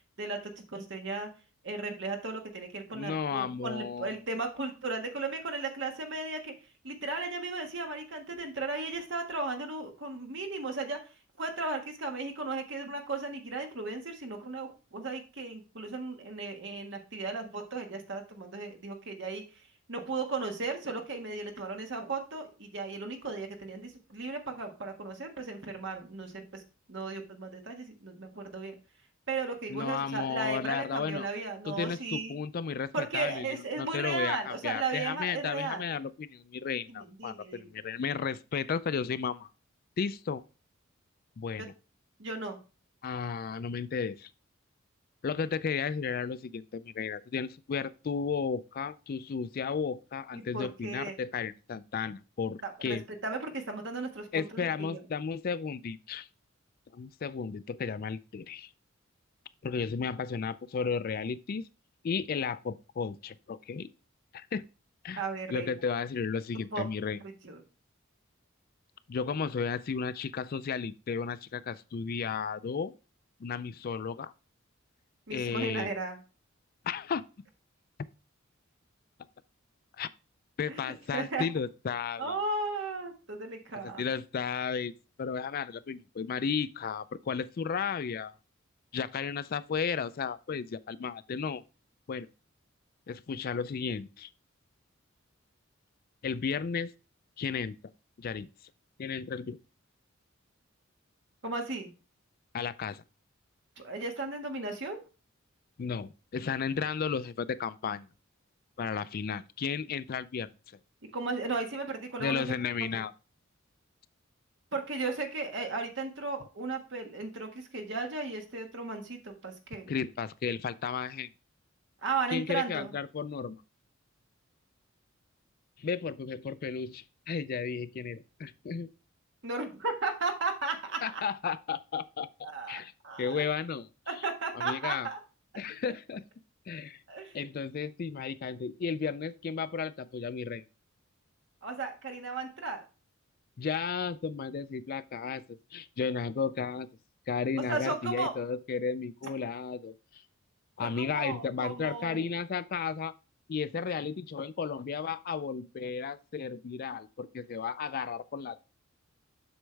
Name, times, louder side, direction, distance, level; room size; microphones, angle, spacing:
voice 1, 0.2-1.3 1.6-6.5 6.8-11.1 11.4-19.4 19.9-26.6 26.9-28.7 29.3-32.4 32.9-35.9 36.9-37.7 42.2-42.6 50.3-51.1 52.4-53.0 53.2-54.4 54.8-55.0 65.2-65.8 66.7-66.9 67.2-67.6 75.3-76.2 80.7-81.4 82.2-84.0 101.4-101.9 103.8-105.0 111.1-112.5 112.8-113.0 114.7-119.9 122.0-122.9 129.4-131.2 132.5-133.5 134.1-135.2 137.1-137.4 141.6-142.8 147.6-148.3 150.8-152.2, right 3 dB, 60° right, 1.6 m, -35 dB
voice 2, 2.9-4.1 29.7-31.3 31.7-39.5 40.0-40.4 41.4-41.7 43.0-44.3 45.2-53.0 54.3-56.3 56.9-58.7 59.6-61.6 62.0-63.9 64.3-64.7 65.0-65.2 65.5-67.2 69.1-72.9 73.4-74.3 75.3-75.9 76.8-77.2 80.0-80.1 80.6-82.4 83.8-84.9 85.2-88.3 88.9-91.6 92.1-92.3 93.1-94.3 96.2-96.9 97.4-97.8 98.2-98.5 99.0-99.6 102.5-103.0 105.8-108.1 108.8-110.5 112.2-113.1 119.9-121.3 122.3-123.6 125.8-128.9 131.0-132.9 133.2-133.9 134.5-135.1 135.6-136.2 136.7-137.0 137.3-140.6 143.6-145.4 145.7-146.9 147.3-150.2 150.8-153.1 153.5-158.6, left 6 dB, 45° left, 0.4 m, -34 dB
7.9 x 6.3 x 3.3 m
head